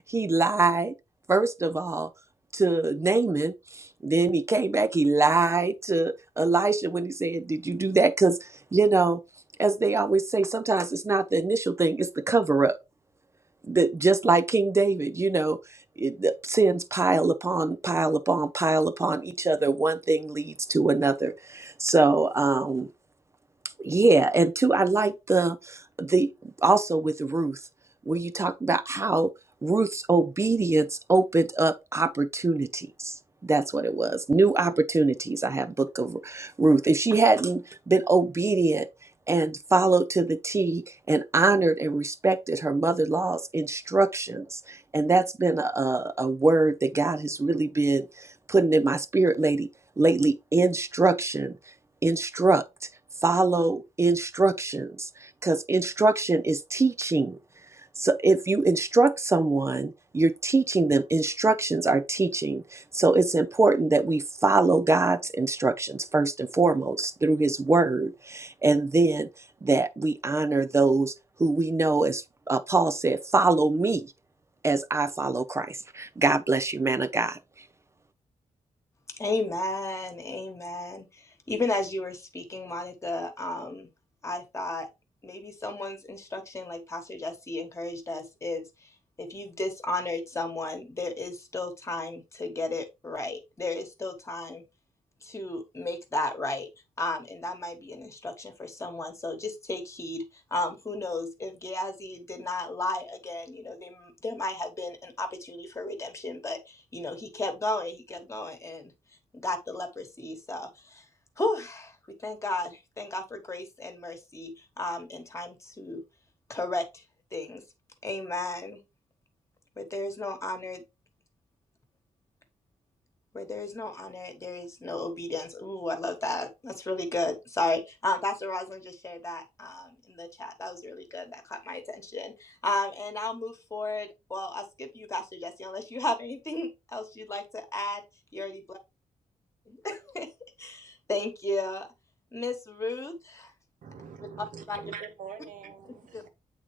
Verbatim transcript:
He lied, first of all, to Naaman. Then he came back, he lied to Elisha when he said, did you do that? Because, you know, as they always say, sometimes it's not the initial thing, it's the cover-up. That just like King David, you know, it, the sins pile upon, pile upon, pile upon each other. One thing leads to another. So, um, yeah. And two, I like the, the, also with Ruth, where you talk about how Ruth's obedience opened up opportunities. That's what it was. New opportunities. I have Book of Ruth. If she hadn't been obedient and followed to the T and honored and respected her mother-in-law's instructions, and that's been a, a, a word that God has really been putting in my spirit lately, lately, instruction, instruct, follow instructions, because instruction is teaching. So if you instruct someone, you're teaching them. Instructions are teaching. So it's important that we follow God's instructions first and foremost through his word. And then that we honor those who we know, as uh, Paul said, follow me as I follow Christ. God bless you, man of God. Amen. Amen. Even as you were speaking, Monica, um, I thought, maybe someone's instruction, like Pastor Jesse encouraged us, is if you've dishonored someone, there is still time to get it right. There is still time to make that right. Um, and that might be an instruction for someone. So just take heed. Um, who knows, if Gehazi did not lie again, you know, there, there might have been an opportunity for redemption, but, you know, he kept going, he kept going and got the leprosy. So, whew. We thank God. Thank God for grace and mercy um, and time to correct things. Amen. Where there is no honor, where there is no honor, there is no obedience. Ooh, I love that. That's really good. Sorry. Um, Pastor Rosalind just shared that um, in the chat. That was really good. That caught my attention. Um, and I'll move forward. Well, I'll skip you, Pastor Jesse, unless you have anything else you'd like to add. You already blessed. Thank you. Miss Ruth. Good morning.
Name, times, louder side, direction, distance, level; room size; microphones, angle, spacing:
voice 1, 0.1-0.9 1.3-2.1 2.5-9.2 9.6-12.8 13.7-15.6 16.0-22.9 23.8-26.3 26.6-27.6 28.1-29.3 29.6-38.9 39.3-49.7 50.0-51.5 52.0-52.6 53.2-57.4 58.0-69.3 69.6-71.1 71.4-74.1 74.6-77.4, right 3 dB, 20° right, 0.4 m, -23 dB
voice 2, 79.2-83.9 84.2-84.9 85.2-94.6 95.2-96.7 97.0-100.2 100.5-108.9 109.3-111.0 111.4-116.0 116.5-117.0 117.3-117.6 118.0-118.8 119.8-120.8 123.3-138.0 138.3-138.6 139.7-140.3 140.6-141.9 142.3-143.5 144.4-144.9 146.1-146.2, left 2 dB, 20° left, 1.3 m, -34 dB
voice 3, 143.8-146.3, right 6 dB, 85° right, 1.2 m, -43 dB
8.2 x 3.7 x 3.1 m
wide cardioid pair, 130°, 13 cm